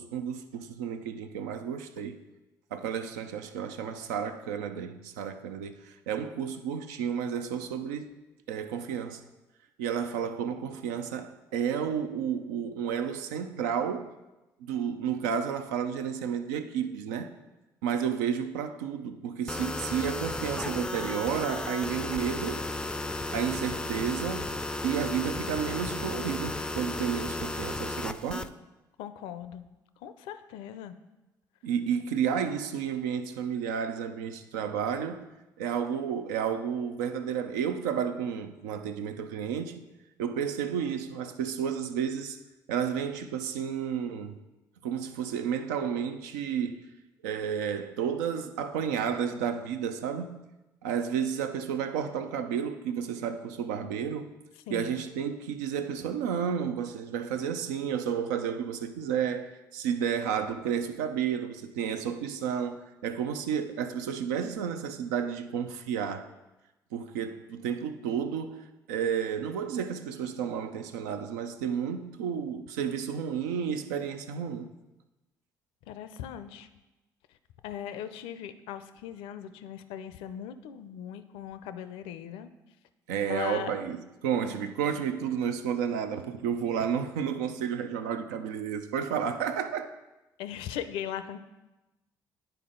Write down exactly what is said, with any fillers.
um dos cursos no LinkedIn que eu mais gostei. A palestrante, acho que ela chama Sarah Kennedy. Sarah Kennedy. É um curso curtinho, mas é só sobre é, confiança. E ela fala como a confiança é o, o, o, um elo central, do, no caso ela fala do gerenciamento de equipes, né? Mas eu vejo para tudo, porque se, se a confiança deteriora, aí vem o medo, a incerteza e a vida fica menos colorida quando tem menos confiança. Você concorda? Concordo, com certeza. E, e criar isso em ambientes familiares, ambientes de trabalho, é algo, é algo verdadeiramente... Eu que trabalho com, com atendimento ao cliente, eu percebo isso. As pessoas, às vezes, elas vêm tipo assim, como se fosse mentalmente... É, todas apanhadas da vida, sabe? Às vezes a pessoa vai cortar um cabelo, que você sabe que eu sou barbeiro, Sim. e a gente tem que dizer à pessoa, não, você vai fazer assim, eu só vou fazer o que você quiser, se der errado, cresce o cabelo, você tem essa opção. É como se as pessoas tivessem essa necessidade de confiar, porque o tempo todo, é, não vou dizer que as pessoas estão mal intencionadas, mas tem muito serviço ruim e experiência ruim. Interessante. É, eu tive, aos quinze anos, eu tive uma experiência muito ruim com uma cabeleireira. É, Ela, opa, conte-me, conte-me tudo, não esconda nada, porque eu vou lá no, no Conselho Regional de Cabeleireiros. Pode falar. Eu cheguei lá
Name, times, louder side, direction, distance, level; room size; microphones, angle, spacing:
voice 1, 0.0-2.2 2.7-8.1 8.5-9.2 9.8-14.1 14.6-17.3 17.8-22.6 23.3-24.5 24.8-28.5 31.6-35.3 35.6-39.8 40.2-42.4 42.7-44.4 44.8-46.8 47.2-50.4 50.8-54.3 54.7-66.3 66.9-74.7 83.1-89.9, right 8 dB, 85° right, 0.4 m, -31 dB
sound 1, 19.5-28.5, left 2 dB, 10° left, 0.4 m, -34 dB
voice 2, 29.0-29.6 30.0-30.9 54.7-55.0 75.9-76.7 77.6-82.5 83.3-83.8 84.4-84.7 90.4-91.4, left 10 dB, 75° left, 0.4 m, -39 dB
10.0 x 4.3 x 3.8 m
hypercardioid pair, 55°, 9 cm